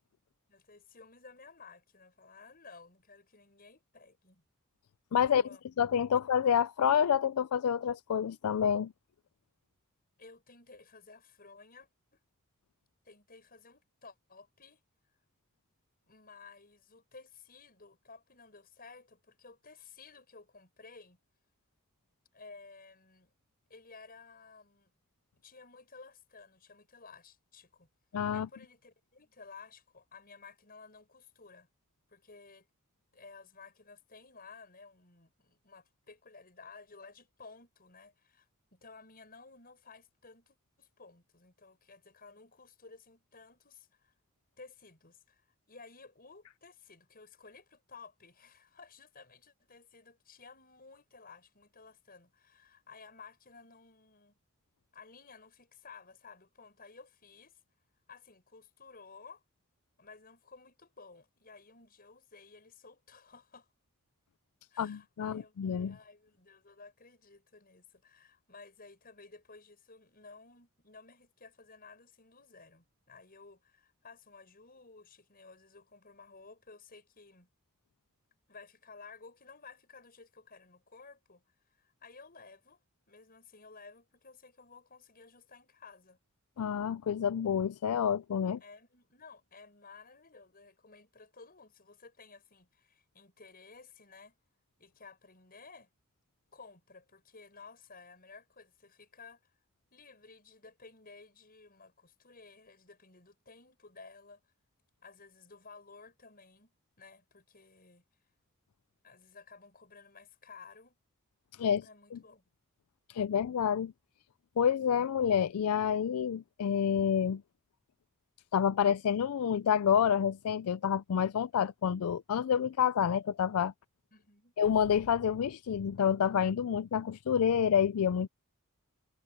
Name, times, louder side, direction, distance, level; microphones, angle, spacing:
voice 1, 0.5-4.4 5.3-5.8 10.2-12.2 13.0-14.8 16.1-21.2 22.3-23.3 23.7-24.9 25.4-27.9 28.3-31.7 32.1-32.7 33.1-44.1 44.6-54.4 54.9-57.6 58.1-59.4 60.0-63.7 64.7-77.5 78.5-81.4 81.7-82.8 83.1-86.2 88.6-94.4 94.8-95.9 96.5-99.5 99.9-104.4 105.0-106.7 107.0-108.0 109.0-111.0 111.8-112.4 124.1-124.6, left 4 dB, 40° left, 7.1 m, -55 dB
voice 2, 5.1-5.4 5.8-8.9 28.1-28.5 64.8-65.9 86.6-88.6 111.6-111.8 112.1-112.2 113.1-113.9 114.6-117.4 118.5-123.7 124.6-128.3, left 8 dB, 80° left, 0.4 m, -28 dB
head